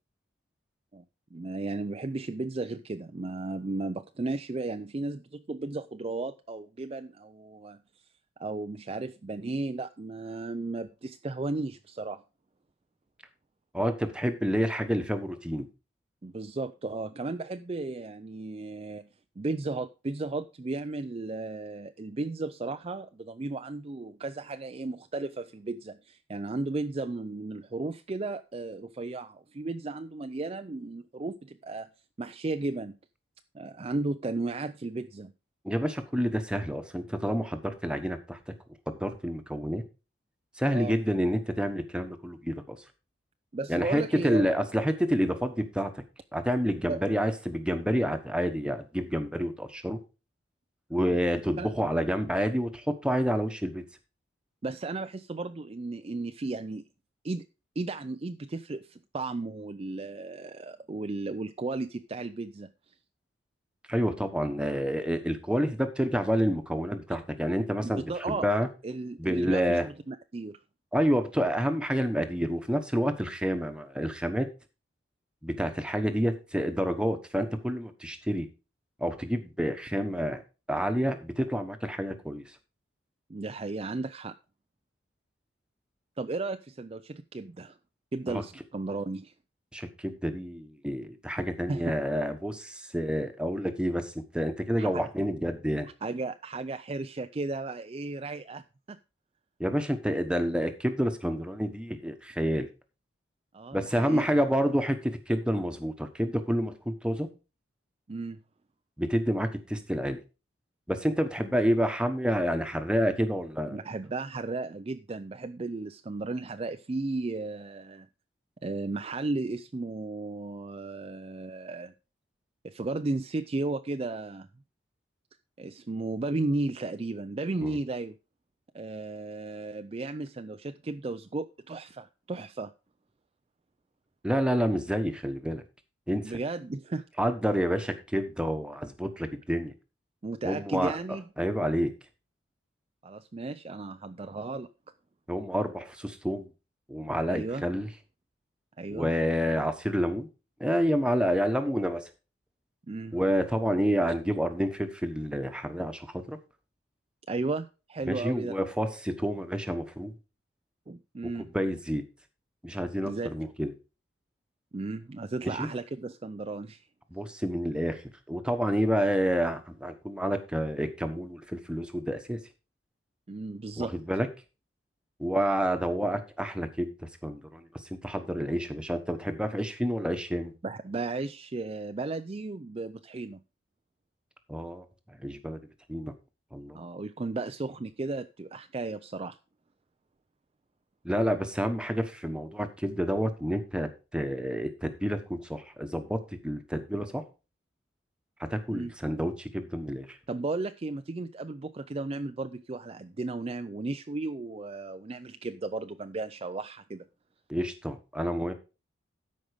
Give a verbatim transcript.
ما يعني ما بحبش البيتزا غير كده، ما ما بقتنعش بقى. يعني في ناس بتطلب بيتزا خضروات او جبن او او مش عارف بانيه، لا ما ما بتستهونيش بصراحة. اه انت بتحب اللي هي الحاجه اللي فيها بروتين. بالظبط اه. كمان بحب يعني بيتزا هات. بيتزا هات بيعمل آه، البيتزا بصراحة بضميره. عنده كذا حاجة ايه مختلفة في البيتزا. يعني عنده بيتزا من من الحروف كده آه، رفيعة، وفي بيتزا عنده مليانة من الحروف بتبقى محشية جبن. آه، عنده تنويعات في البيتزا. يا باشا كل ده سهل اصلا، انت طالما حضرت العجينه بتاعتك وقدرت المكونات، سهل اه جدا ان انت تعمل الكلام ده كله بايدك اصلا. بس يعني بقول لك حته ال... ايه. اصل حته الاضافات دي بتاعتك، هتعمل الجمبري، عايز تبقى الجمبري عاد- عادي يعني، تجيب جمبري وتقشره وتطبخه على جنب عادي وتحطه عادي على وش البيتزا. بس انا بحس برضو ان ان في يعني ايد ايد عن ايد بتفرق في الطعم وال وال والكواليتي بتاع البيتزا. ايوه طبعا، آه، الكواليتي ده بترجع بقى للمكونات بتاعتك، يعني انت مثلا بالظبط اه. بتحبها ال- اللي بال بقى تظبط المقادير. ايوه بت... اهم حاجه المقادير، وفي نفس الوقت الخامه، الخامات بتاعت الحاجه ديت درجات، فانت كل ما بتشتري او تجيب خامه عاليه بتطلع معاك الحاجه كويسه. دي حقيقة، عندك حق. طب ايه رأيك في سندوتشات الكبدة؟ الكبدة اه ك- الاسكندراني. مش الكبده دي، دي حاجه تانية. بص آه، اقول لك ايه، بس انت انت كده ح- جوعتني بجد يعني. حاجة حاجة حرشة كده بقى، ايه رايقة. يا باشا انت ده الكبده الاسكندراني دي خيال. اه بس اهم حقيقة. حاجه برضو حته الكبده المظبوطه، الكبده كل ما تكون طازه امم. بتدي معاك التيست العالي. بس انت بتحبها ايه بقى، حاميه يعني حراقه كده ولا؟ بحبها حراقة جدا. بحب الاسكندراني الحراق. فيه آه، آه، محل اسمه آه، في جاردن سيتي هو كده. اسمه باب النيل تقريبا، باب مم. النيل ايوه. آه بيعمل سندوتشات كبده وسجق تحفه تحفه. لا لا لا مش زيي، خلي بالك انسى. بجد. حضر يا باشا الكبده واظبط لك الدنيا. هم متاكد يعني. عيب عليك. خلاص ماشي، انا هحضرها لك. هم اربع فصوص توم ومعلقه ايوه خل ايوه. وعصير ليمون، هي معلقه يعني ليمونه مثلا. امم. وطبعا ايه، هنجيب قرنين فلفل حراق عشان خاطرك. ايوه حلو ماشي، قوي ده. وفص توم يا باشا مفروم، امم. وكوبايه زيت، مش عايزين اكتر زي. من كده. امم هتطلع ماشي، احلى كبده اسكندراني. بص من الاخر. وطبعا ايه بقى، هنكون معانا الك- الكمون والفلفل الاسود، ده اساسي. امم واخد بالظبط. بالك، وادوقك احلى كبده اسكندراني. بس انت حضر العيش يا باشا، انت بتحبها في عيش فين ولا عيش شامي؟ بحبها عيش آه، بلدي ب- بطحينه. اه عيش بلدي بطحينه، الله. اه، ويكون بقى سخن كده بتبقى حكايه بصراحه. لا لا بس اهم حاجه في موضوع الكبده دوت ان انت ت- التتبيله تكون صح، ظبطت التتبيله صح هتاكل سندوتش كبده من الاخر. طب بقول لك ايه، ما تيجي نتقابل بكره كده ونعمل باربيكيو على قدنا ونعمل ونشوي و... ونعمل كبده برضو جنبيها نشوحها كده. قشطه انا موافق.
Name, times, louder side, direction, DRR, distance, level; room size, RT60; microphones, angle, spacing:
voice 1, 1.3-7.8 8.4-12.2 16.2-19.1 19.4-31.9 32.2-32.9 33.5-35.3 40.7-41.0 43.5-44.4 46.9-47.0 51.6-51.7 54.6-56.8 57.2-57.5 57.8-62.7 67.8-68.5 68.8-70.6 83.3-84.3 86.2-87.8 88.1-89.3 91.7-91.9 94.8-95.0 96.0-98.6 98.9-99.0 103.5-104.3 108.1-108.4 113.7-118.1 118.6-121.9 122.6-124.5 125.6-128.1 128.7-132.7 136.2-137.0 140.2-141.2 143.0-144.7 147.3-147.6 148.8-149.1 152.9-153.2 157.3-158.6 160.9-161.5 163.0-163.3 164.7-166.9 173.3-173.9 180.6-183.4 186.7-189.4 198.7-198.9 200.3-207.0, right 3 dB, 30° right, 8 dB, 0.4 m, -34 dB
voice 2, 13.7-15.7 35.6-38.4 38.9-39.8 40.6-42.8 43.7-46.0 46.3-50.0 50.9-53.8 63.9-68.7 69.2-69.9 70.9-74.5 75.4-78.5 79.0-80.4 80.7-82.4 88.3-88.4 89.7-95.9 99.6-102.7 103.7-107.3 109.0-110.2 110.9-113.8 127.6-127.8 134.2-135.6 136.1-136.3 137.2-139.7 140.4-140.9 141.4-141.9 145.3-146.5 146.9-147.9 148.9-150.3 150.6-152.1 153.1-156.4 158.1-160.1 161.2-162.0 162.6-163.7 165.4-165.7 167.1-172.4 173.8-174.3 175.2-180.5 184.5-185.6 185.9-186.1 186.5-186.8 191.0-197.2 198.4-200.1 207.5-208.5, equal, 5° right, 8 dB, 1.1 m, -29 dB
13.0 x 5.3 x 5.1 m, 0.31 s
head